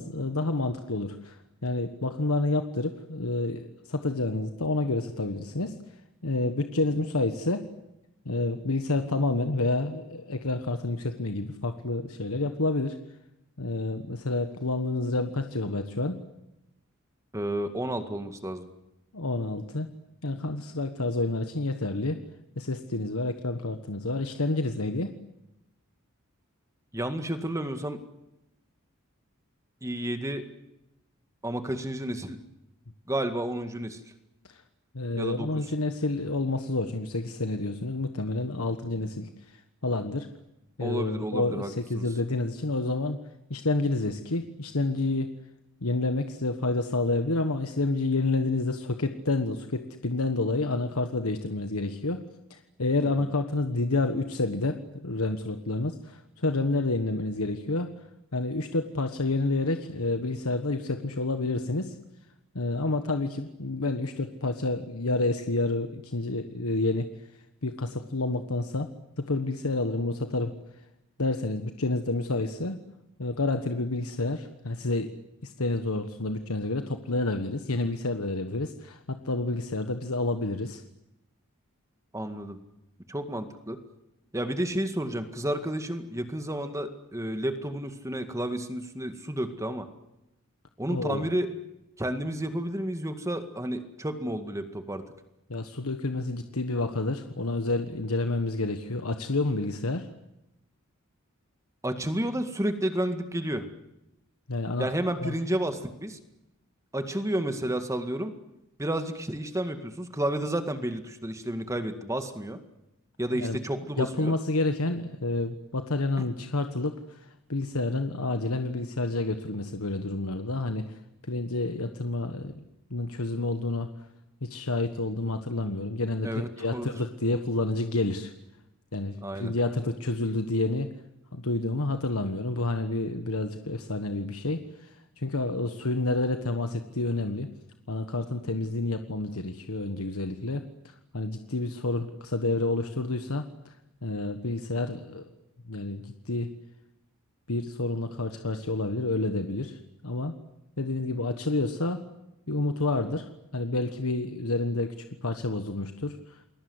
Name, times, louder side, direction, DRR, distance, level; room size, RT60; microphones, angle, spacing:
voice 1, 0.0-5.7 6.2-7.6 8.2-13.0 13.6-16.2 19.1-19.9 20.2-22.2 22.6-25.1 34.4-34.6 34.9-40.3 40.8-43.2 43.5-45.3 45.8-52.2 52.5-57.9 58.3-61.9 62.5-67.1 67.6-68.9 69.2-70.5 71.2-72.8 73.2-75.2 75.4-80.8 90.9-91.2 95.5-100.1 104.5-104.9 105.2-105.4 113.3-113.6 114.0-123.9 124.4-128.3 128.9-130.9 131.3-137.5 137.9-143.7 144.0-145.3 145.7-146.5 147.5-150.3 150.8-152.0 152.5-154.9 155.2-156.4, left 2 dB, 85° left, 7 dB, 1.4 m, -29 dB
voice 2, 17.3-18.7 26.9-28.0 29.8-30.4 31.4-32.4 33.1-34.0 35.2-35.6 40.8-42.1 53.2-53.3 82.1-82.6 83.1-83.8 84.3-89.9 90.8-91.5 92.0-95.0 101.8-103.7 104.8-106.2 106.9-108.3 108.8-112.6 113.2-114.3 126.2-126.9 129.2-129.5, right 1 dB, 15° right, 8 dB, 2.0 m, -31 dB
29.0 x 21.0 x 8.0 m, 0.91 s
head